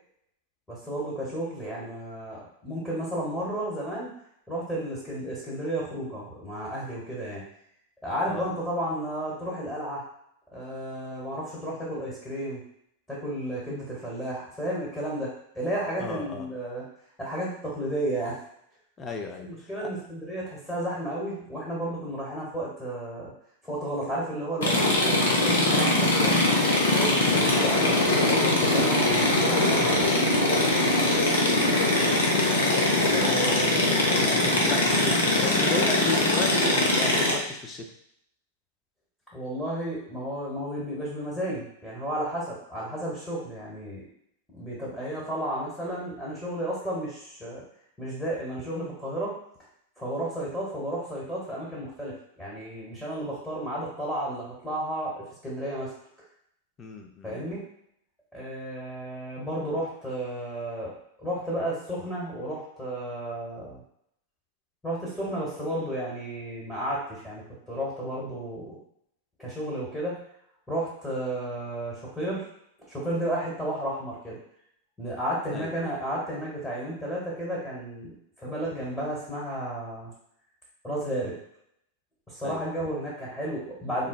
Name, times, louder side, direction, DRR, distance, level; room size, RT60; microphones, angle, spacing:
voice 1, 0.7-4.1 4.5-7.4 8.0-10.0 10.5-12.6 13.1-16.9 17.2-18.4 19.4-23.3 23.6-26.3 26.9-30.0 33.1-34.2 39.3-44.0 44.5-47.6 48.0-49.3 50.0-55.9 57.2-57.6 58.3-60.9 61.2-63.8 64.8-68.8 69.4-70.2 70.7-72.4 72.9-74.4 75.0-78.1 78.4-80.1 80.8-81.3 82.3-84.1, right 1 dB, 10° left, -6 dB, 1.1 m, -32 dB
voice 2, 16.0-16.5 19.0-19.5 29.1-29.5 33.5-37.8 56.8-57.4 75.5-75.7 82.4-82.6, left 4 dB, 25° left, 3 dB, 0.5 m, -34 dB
sound 1, 24.6-37.3, left 2 dB, 75° left, 0.8 m, -22 dB
3.7 x 2.1 x 2.3 m, 0.74 s
hypercardioid pair, 100°, 0 cm